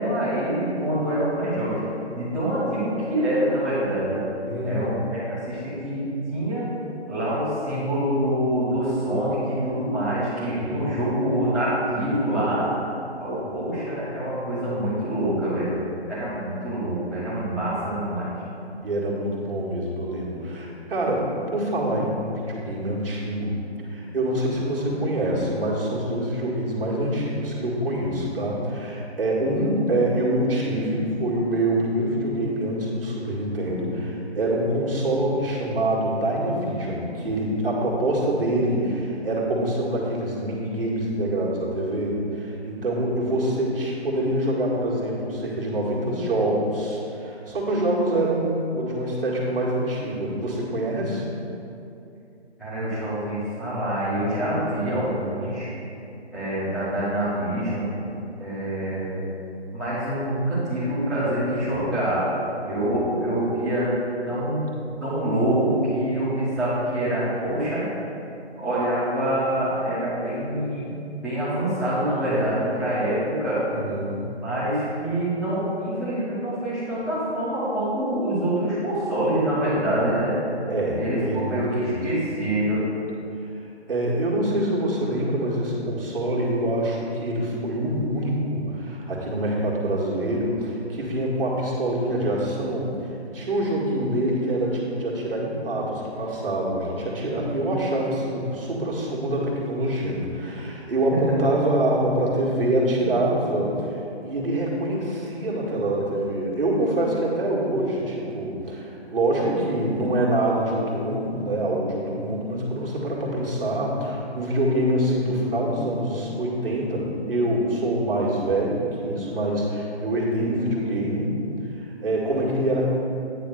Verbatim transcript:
É aí quando é o melhor, de tão antigo que é, na verdade. É o Uhum. Master System que tinha lá o símbolo do, do Sonic e tudo mais, que vinha um jogo nativo lá. Oh, poxa, é uma coisa muito louca, velho. Era muito louco, era massa demais. E era muito bom mesmo, eu lembro. Cara, por falar em videogame antigo, eu não sei se você conhece, mas são os dois videogames mais antigos que eu conheço, tá? É, um é, eu tive, foi o meu primeiro videogame antes do Super Nintendo. Era um console chamado Dynavision, que ele- a proposta dele era como ser um daqueles minigames integrados à T V. Então você t- poderia jogar, por exemplo, cerca de noventa jogos. Só que os jogos eram de uma estética mais antiga. Você conhece? Cara, eu já ouvi falar, eu já vi alguns é, da Dynavision, é, mas eu nunca tive o prazer de jogar. Eu, eu via tão, tão louco que eu pensava que era, poxa, olhava, era bem, bem avançado, na verdade, para a época, Uhum. mas que não, infelizmente, não fez tanta fama quanto os outros consoles, na verdade, né? É, Ele ficou ele meio que nunca fez. esquecido. É, eu não sei se você lembra, mas esse console eu acho que ele foi o único aqui no mercado brasileiro que vinha com a pistolinha de ação. Tinha um joguinho dele que era tipo de atirar em patos que passavam. A gente atirava, eu achava assim, um supra-sumo da tecnologia. Eu apontava a arma para a T V, atirava e ele reconhecia na tela da T V. Eu confesso que até hoje, tipo, lógico que não é nada de outro mundo, né, algo de outro mundo, mas quando você para para pensar, um videogame assim do final dos anos oitenta, eu sou mais velho que isso, mas eu herdei o videogame, é, como é que ele era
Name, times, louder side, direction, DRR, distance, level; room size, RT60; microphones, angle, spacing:
voice 1, 0.0-1.8 2.1-4.2 4.6-6.7 7.1-12.6 13.2-15.8 16.1-18.3 52.6-55.7 56.3-57.9 58.4-59.2 59.7-62.2 62.6-63.9 64.2-64.7 65.0-67.9 68.5-70.9 71.2-73.6 74.4-80.3 81.0-81.2 81.5-82.8 101.1-101.2, right 1 dB, ahead, -17 dB, 1.3 m, -25 dB
voice 2, 4.5-4.9 10.5-10.8 18.8-23.6 23.9-51.2 62.6-63.0 73.7-74.2 80.7-82.0 83.9-93.1 93.3-103.9 104.2-121.3 121.7-122.9, right 1 dB, 55° right, -4 dB, 1.9 m, -25 dB
9.1 x 3.5 x 6.5 m, 2.7 s
figure-of-eight pair, 160°, 34 cm